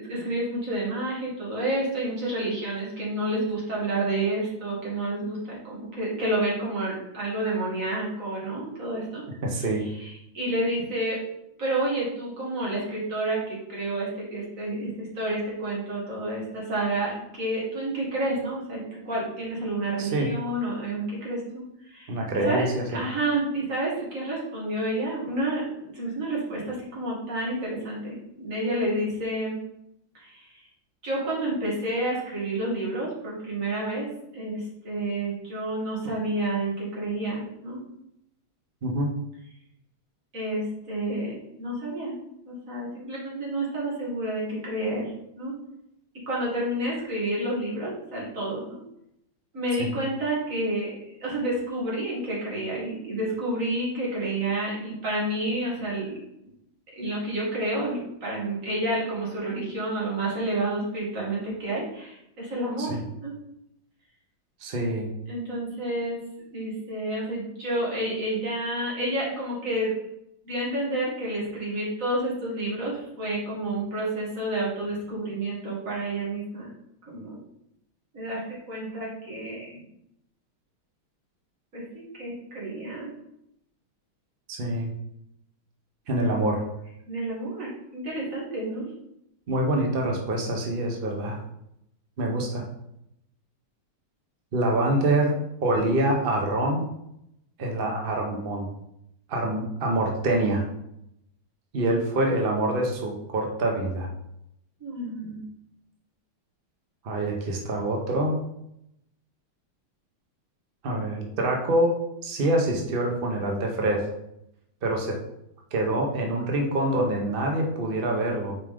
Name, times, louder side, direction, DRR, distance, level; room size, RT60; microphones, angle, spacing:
voice 1, 0.0-9.2 10.0-10.1 10.3-11.2 11.6-21.6 21.9-22.6 22.9-29.6 30.2-30.4 31.0-34.1 34.3-37.8 40.3-42.1 42.4-45.1 45.4-45.5 46.3-48.8 49.5-50.9 51.2-56.1 57.0-62.9 63.2-63.3 65.3-66.2 66.5-69.9 70.5-76.7 77.1-77.4 78.1-79.8 81.7-83.1 86.1-86.4 87.1-88.9 104.8-105.4, right 1 dB, 40° right, -6 dB, 2.3 m, -29 dB
voice 2, 9.4-9.8 20.0-20.3 22.1-22.9 38.8-39.1 49.8-49.9 62.8-63.0 64.6-65.1 84.5-84.9 86.1-86.6 89.5-91.4 92.2-92.6 94.5-96.8 97.6-98.7 99.3-100.6 101.7-104.1 107.0-108.3 110.8-111.9 112.2-114.0 114.8-115.2 115.7-118.6, right 1 dB, 60° right, 0 dB, 0.5 m, -25 dB
5.5 x 4.8 x 3.6 m, 0.79 s
omnidirectional pair, 2.3 m